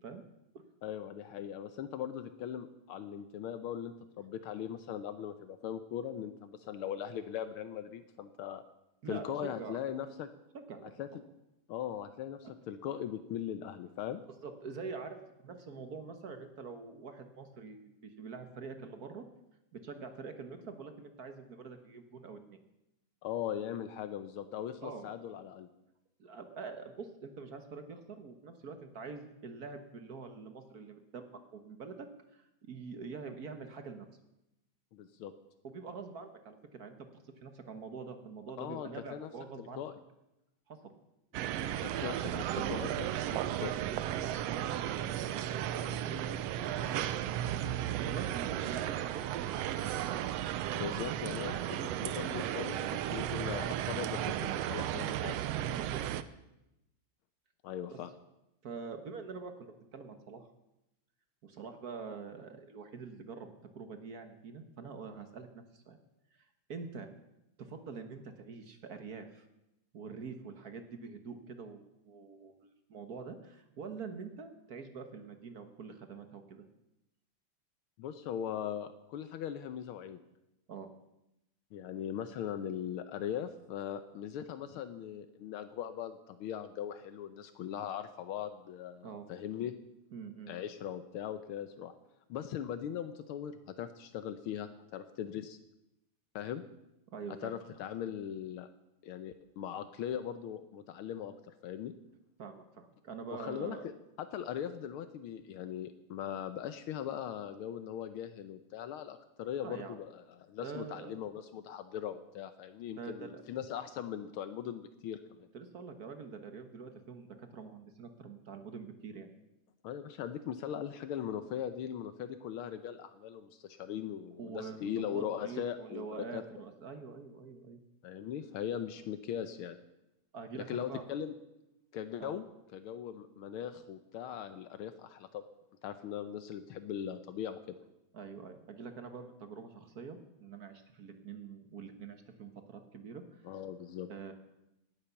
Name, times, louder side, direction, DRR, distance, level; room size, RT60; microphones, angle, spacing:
voice 1, 0.8-8.6 9.1-10.3 11.0-11.1 11.7-14.2 23.2-25.7 34.9-35.3 38.6-39.3 39.8-40.0 41.5-43.8 50.7-55.4 57.6-58.1 78.0-80.2 81.7-89.8 90.5-91.9 92.3-95.6 96.3-96.6 97.4-98.7 99.0-101.9 103.3-103.9 104.2-115.5 119.8-126.1 126.3-126.4 128.0-129.8 130.7-131.3 131.9-132.4 132.7-135.4 135.8-137.8 143.4-144.1, left 9 dB, 85° left, 10 dB, 1.2 m, -40 dB
voice 2, 9.0-9.8 10.5-11.0 14.4-19.3 19.7-22.6 24.8-25.1 26.2-34.1 35.6-39.8 40.7-40.8 42.2-42.7 44.0-47.1 47.4-47.6 48.0-50.3 55.7-56.0 57.9-58.0 58.6-60.5 61.4-63.5 63.7-66.0 66.3-67.1 67.6-69.5 69.9-76.6 80.7-80.9 89.0-89.3 90.1-90.5 97.1-97.5 102.4-103.8 109.6-110.0 110.6-111.2 113.0-113.4 115.5-119.3 124.4-127.8 130.3-131.0 132.2-132.3 138.1-143.5 144.1-144.3, right 5 dB, 55° right, 7 dB, 1.0 m, -45 dB
sound 1, 41.3-56.2, right 12 dB, 75° right, 1.6 m, -35 dB
18.0 x 10.0 x 7.0 m, 0.89 s
omnidirectional pair, 3.4 m